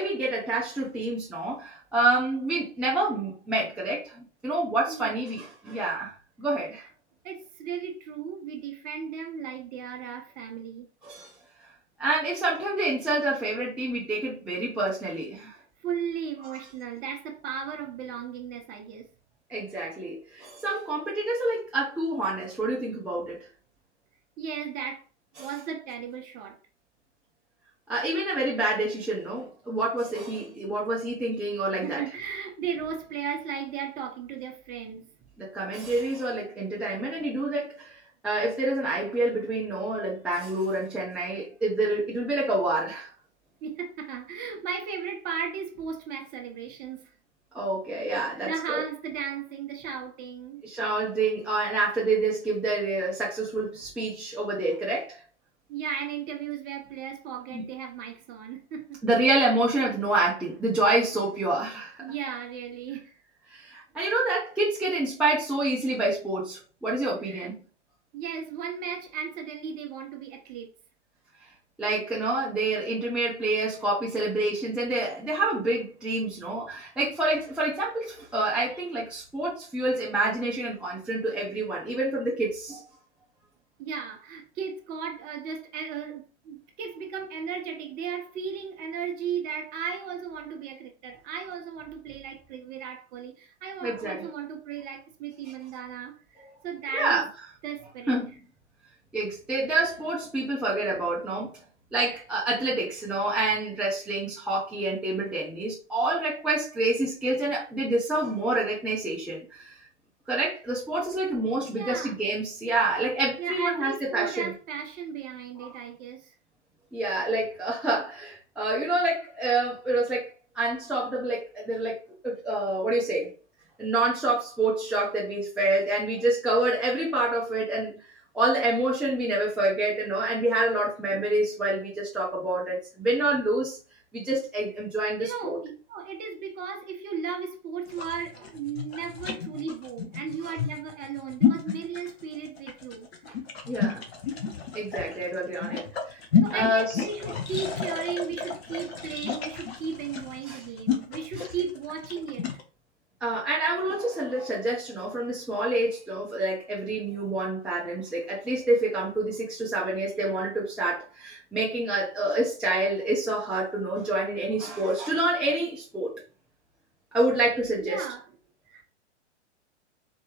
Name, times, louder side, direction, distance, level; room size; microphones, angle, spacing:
voice 1, 0.0-6.8 11.0-11.3 12.0-15.6 19.5-23.4 25.4-25.5 27.9-32.0 35.4-43.1 47.5-48.8 50.6-55.2 57.5-57.7 59.0-62.1 63.5-67.6 71.8-82.8 93.8-94.3 96.4-96.5 96.9-97.3 98.1-98.3 99.1-101.5 101.9-109.9 110.3-114.5 115.6-115.7 116.9-122.0 122.2-123.3 123.8-133.8 134.1-135.6 143.3-143.4 143.7-144.0 144.7-146.2 146.5-147.0 150.5-150.6 151.4-151.5 153.2-166.1 167.1-168.0, right 2 dB, 5° right, 0.5 m, -27 dB
voice 2, 7.2-10.9 15.8-19.1 24.4-25.0 25.4-26.6 31.7-35.1 43.6-47.1 48.4-50.7 55.7-59.0 62.0-63.1 67.2-67.5 68.1-70.7 83.8-97.2 97.6-98.2 111.7-112.1 113.4-116.3 131.1-131.3 135.2-143.1 145.1-145.2 145.6-145.8 146.4-152.5 167.8-168.2 168.7-168.8, right 7 dB, 25° right, 1.0 m, -35 dB
sound 1, 137.9-152.6, left 7 dB, 60° left, 1.1 m, -30 dB
4.4 x 3.2 x 3.1 m
figure-of-eight pair, 115°, 35 cm